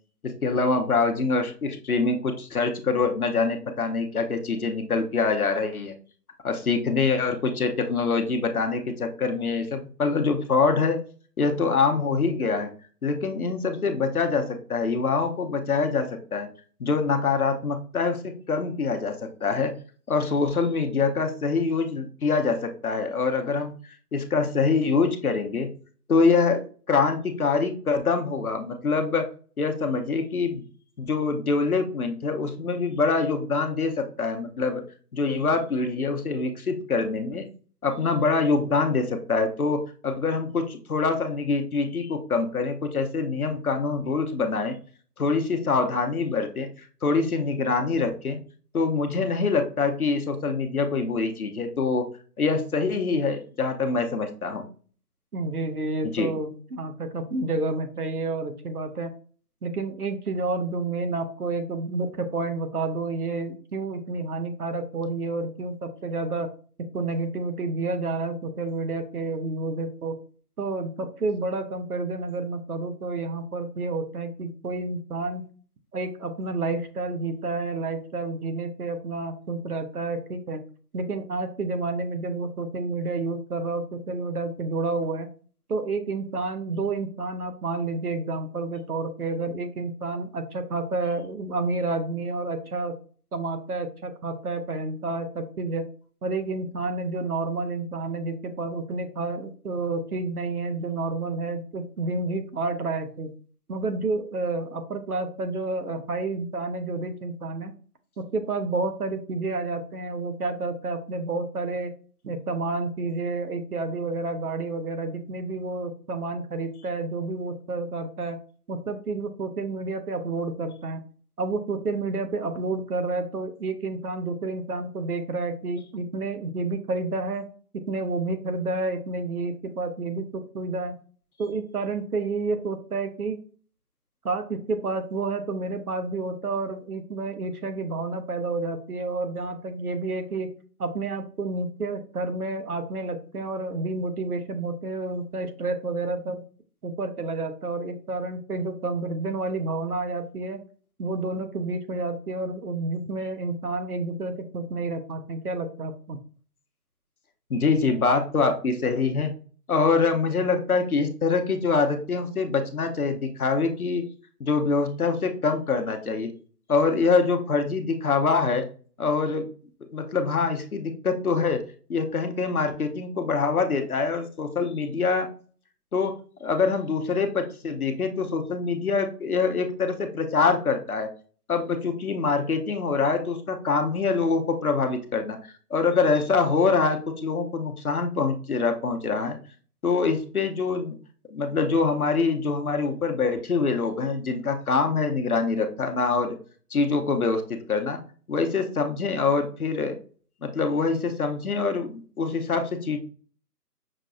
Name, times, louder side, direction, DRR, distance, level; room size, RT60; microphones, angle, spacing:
voice 1, 0.4-5.9 6.4-11.0 11.4-12.7 13.0-14.4 14.7-16.5 16.8-18.2 18.5-19.1 19.4-19.7 20.1-23.7 24.1-25.7 26.1-26.6 26.9-29.2 29.6-30.6 31.0-34.8 35.1-37.5 37.8-39.8 40.0-44.7 45.2-46.7 47.0-48.4 48.7-52.0 52.4-54.6 56.1-56.3 157.5-159.3 159.7-164.0 164.4-166.3 166.7-168.6 169.0-169.4 169.9-171.6 171.9-175.3 175.9-176.1 176.4-181.1 181.5-189.4 189.8-191.0 191.3-196.3 196.7-198.0 198.3-199.9 200.4-203.0, left 4 dB, 65° left, 5 dB, 0.8 m, -24 dB
voice 2, 55.3-59.1 59.6-66.5 66.9-70.2 70.6-75.4 75.9-80.6 80.9-85.3 85.7-92.9 93.3-95.9 96.2-103.3 103.7-107.7 108.2-111.9 112.2-118.4 118.7-121.0 121.4-127.5 127.9-131.0 131.4-133.4 134.2-140.5 140.8-146.4 146.8-150.6 151.0-156.2, right 3 dB, 65° right, 8 dB, 0.8 m, -30 dB
5.9 x 2.1 x 2.5 m, 0.40 s
figure-of-eight pair, 175°, 49 cm